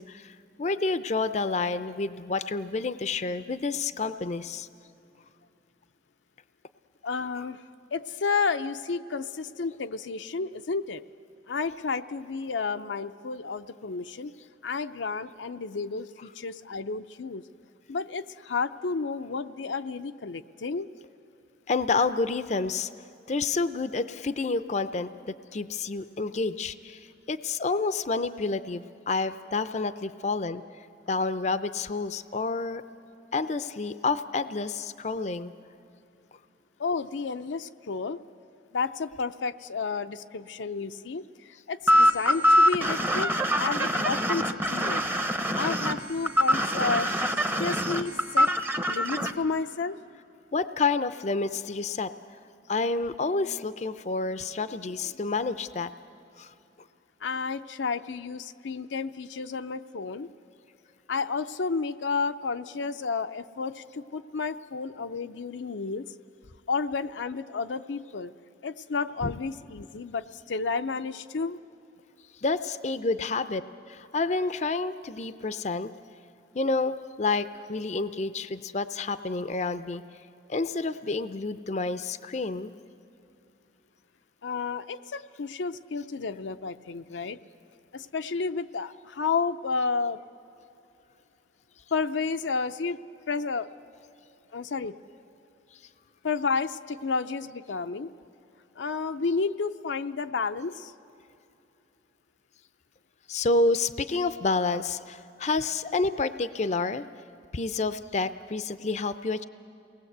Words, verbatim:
Where do you draw the line with what you're willing to share with these companies? Um, it's a you see consistent negotiation, isn't it? I try to be uh, mindful of the permission I grant and disable features I don't use, but it's hard to know what they are really collecting. And the algorithms, they're so good at feeding you content that keeps you engaged. It's almost manipulative. I've definitely fallen down rabbit holes or endlessly off endless scrolling. Oh, the endless scroll. That's a perfect uh, description, you see. It's designed to be addictive and it often so. I have to consciously set limits for myself. What kind of limits do you set? I'm always looking for strategies to manage that. I try to use screen time features on my phone. I also make a conscious uh, effort to put my phone away during meals or when I'm with other people. It's not always easy, but still I manage to. That's a good habit. I've been trying to be present, you know, like really engaged with what's happening around me instead of being glued to my screen. Uh, it's a crucial skill to develop, I think, right? Especially with uh, how uh, pervasive, uh, see, pres- uh, uh, sorry, pervasive technology is becoming. Uh, we need to find the balance. So, speaking of balance, has any particular piece of tech recently helped you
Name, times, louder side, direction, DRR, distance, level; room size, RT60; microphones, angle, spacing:
voice 1, 0.0-4.7 21.7-22.9 23.3-27.0 27.3-30.6 31.1-32.8 33.3-35.5 50.5-52.1 52.7-55.9 56.4-56.5 69.2-69.3 72.4-73.6 73.9-75.9 76.5-80.0 80.5-82.7 103.3-107.0 107.5-109.4, left 3 dB, 40° left, 12 dB, 0.5 m, -29 dB
voice 2, 7.0-7.6 7.9-11.0 11.5-14.3 14.6-17.4 17.9-20.9 36.8-38.2 38.7-45.0 45.5-48.5 48.9-50.0 57.2-60.3 61.1-66.1 66.7-68.3 68.6-71.6 84.4-87.4 87.9-90.2 91.9-93.0 93.3-93.7 94.5-95.0 96.2-98.1 98.8-100.9, left 4 dB, 80° left, 9 dB, 0.6 m, -31 dB
sound 1, 41.9-49.3, equal, 10° right, 0.7 m, -24 dB
28.0 x 19.5 x 8.0 m, 2.8 s
head